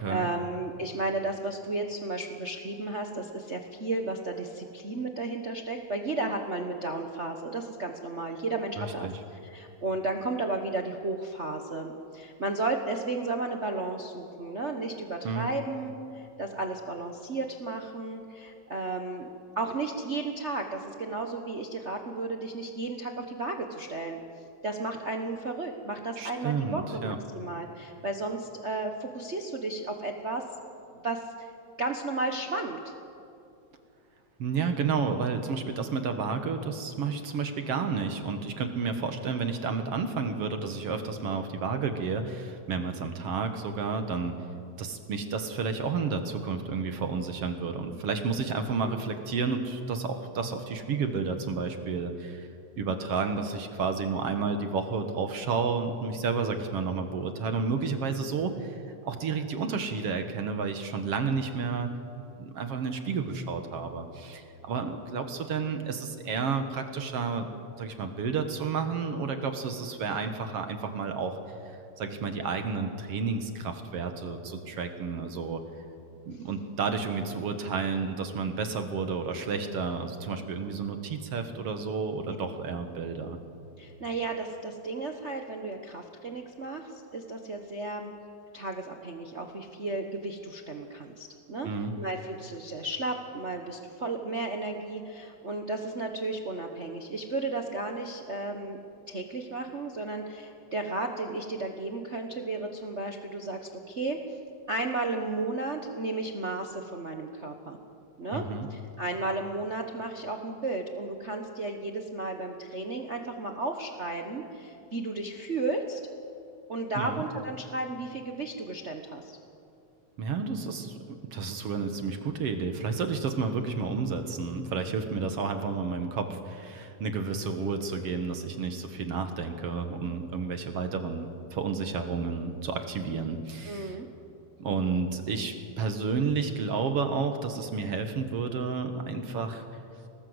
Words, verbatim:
Ja. Ähm, ich meine, das, was du jetzt zum Beispiel beschrieben hast, das ist ja viel, was da Disziplin mit dahinter steckt, weil jeder hat mal 'ne Down-Phase. Das ist ganz normal. Jeder Mensch hat das. Richtig. Und dann kommt aber wieder die Hochphase. Man soll deswegen soll man 'ne Balance suchen, ne? Nicht Mhm. übertreiben, das alles balanciert machen, ähm, auch nicht jeden Tag. Das ist genauso, wie ich dir raten würde, dich nicht jeden Tag auf die Waage zu stellen. Das macht einen nur verrückt. Mach das einmal die Stimmt, Woche ja. maximal, weil sonst, äh, fokussierst du dich auf etwas, was ganz normal schwankt. Ja, genau, weil zum Beispiel das mit der Waage, das mache ich zum Beispiel gar nicht. Und ich könnte mir vorstellen, wenn ich damit anfangen würde, dass ich öfters mal auf die Waage gehe, mehrmals am Tag sogar, dann dass mich das vielleicht auch in der Zukunft irgendwie verunsichern würde. Und vielleicht muss ich einfach mal reflektieren und das auch das auf die Spiegelbilder zum Beispiel übertragen, dass ich quasi nur einmal die Woche drauf schaue und mich selber, sage ich mal, noch mal beurteile und möglicherweise so auch direkt die Unterschiede erkenne, weil ich schon lange nicht mehr einfach in den Spiegel geschaut habe. Aber glaubst du denn, es ist eher praktischer, sage ich mal, Bilder zu machen oder glaubst du, es es wäre einfacher, einfach mal auch, sage ich mal, die eigenen Trainingskraftwerte zu tracken, also und dadurch irgendwie zu urteilen, dass man besser wurde oder schlechter, also zum Beispiel irgendwie so 'n Notizheft oder so oder doch eher Bilder? Na ja, das das Ding ist halt, wenn du ja Krafttrainings machst, ist das ja sehr tagesabhängig, auch wie viel Gewicht du stemmen kannst, ne? Mhm. Mal fühlst du dich sehr schlapp, mal bist du voll mehr Energie und das ist natürlich unabhängig. Ich würde das gar nicht, ähm, täglich machen, sondern der Rat, den ich dir da geben könnte, wäre zum Beispiel, du sagst: „Okay, einmal im Monat nehme ich Maße von meinem Körper“, ne? Mhm. Einmal im Monat mache ich auch 'n Bild und du kannst ja jedes Mal beim Training einfach mal aufschreiben, wie du dich fühlst und Ja. darunter dann schreiben, wie viel Gewicht du gestemmt hast. Ja, das ist das ist sogar 'ne ziemlich gute Idee. Vielleicht sollte ich das mal wirklich mal umsetzen. Vielleicht hilft mir das auch einfach mal meinem Kopf 'ne gewisse Ruhe zu geben, dass ich nicht so viel nachdenke, um irgendwelche weiteren Verunsicherungen zu aktivieren. Mhm. Und ich persönlich glaube auch, dass es mir helfen würde, einfach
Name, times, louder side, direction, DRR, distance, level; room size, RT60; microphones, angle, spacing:
voice 1, 0.0-24.2 24.6-30.4 31.0-31.5 31.8-32.9 48.8-49.1 82.2-82.4 83.8-88.1 88.5-91.7 92.0-98.8 99.1-104.2 104.7-107.8 108.2-116.0 116.7-119.4 133.6-134.1, right 2 dB, 85° right, 3 dB, 0.6 m, -33 dB
voice 2, 8.8-9.1 15.2-15.5 26.2-27.2 34.4-44.4 44.8-52.5 52.8-61.9 62.4-67.5 67.8-71.4 71.7-75.6 76.3-83.4 91.6-91.9 108.3-108.7 117.0-117.2 120.2-121.0 121.3-134.0 134.6-139.6, right 5 dB, 60° right, 6 dB, 2.2 m, -31 dB
25.0 x 19.0 x 8.0 m, 2.6 s
omnidirectional pair, 3.3 m